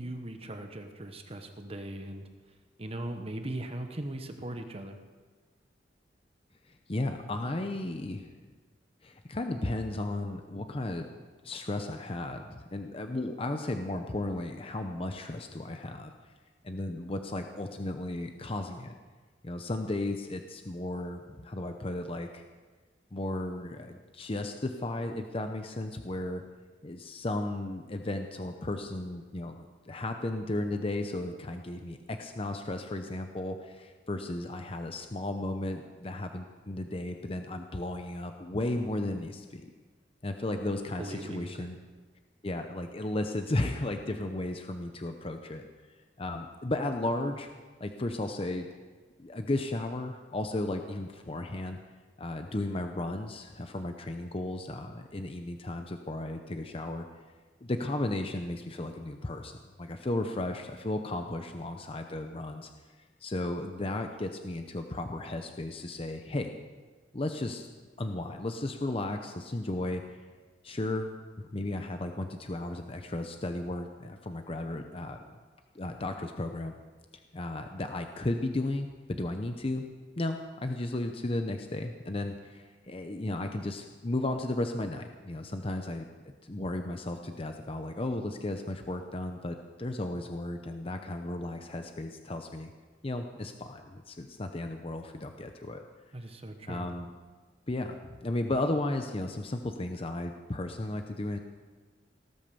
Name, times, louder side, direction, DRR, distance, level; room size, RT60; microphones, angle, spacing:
voice 1, 0.0-5.0 41.0-41.8 96.1-96.9, right 1 dB, 35° right, 6 dB, 1.0 m, -39 dB
voice 2, 6.9-8.4 9.0-11.1 11.4-16.1 16.6-18.9 19.4-22.4 23.1-26.4 26.8-39.6 40.2-41.8 42.4-45.7 46.2-47.5 47.8-48.7 49.2-51.8 52.2-57.0 57.6-62.7 63.2-66.5 67.1-67.7 68.0-70.2 70.6-75.4 75.7-76.7 77.3-79.8 80.2-92.7 93.0-95.8 96.7-97.1 97.7-101.4, left 2 dB, 30° left, 6 dB, 0.7 m, -34 dB
18.5 x 9.1 x 6.9 m, 1.4 s
head